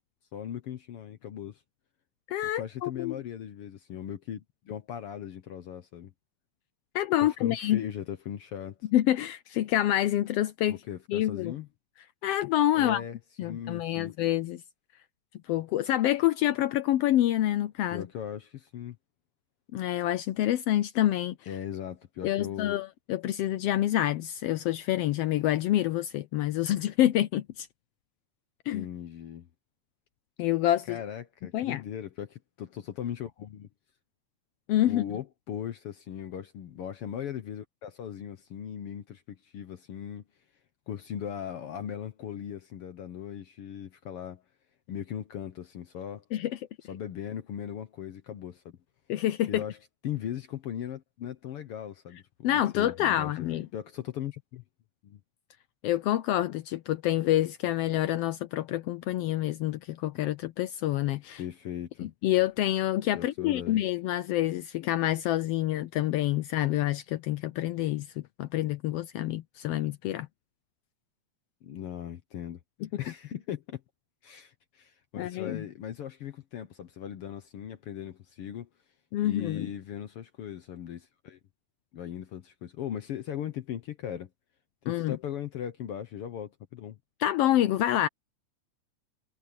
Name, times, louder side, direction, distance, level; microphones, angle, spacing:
voice 1, 0.3-1.6 2.6-6.1 7.2-8.8 10.7-11.7 12.7-14.1 17.9-19.0 21.5-22.8 28.7-29.5 30.9-33.7 34.8-40.2 40.9-44.4 44.9-46.2 46.9-48.8 49.5-49.8 50.0-53.3 53.7-54.6 55.0-55.2 61.4-62.1 63.1-63.8 71.6-72.6 73.0-73.8 74.2-78.7 79.2-81.4 81.9-84.3 84.8-87.0, left 9 dB, 65° left, 1.5 m, -38 dB
voice 2, 2.3-3.2 6.9-7.8 8.9-10.8 11.1-11.5 12.2-13.0 13.4-14.6 15.5-18.1 19.7-21.3 22.2-27.7 28.7-28.9 30.4-31.0 31.5-31.8 34.7-35.0 46.3-46.6 49.1-49.6 52.4-53.7 55.8-61.4 62.0-68.1 68.4-70.3 72.9-73.0 75.2-75.6 79.1-79.7 84.9-85.2 87.2-88.1, left 13 dB, 90° left, 1.3 m, -27 dB
omnidirectional pair, 3.5 m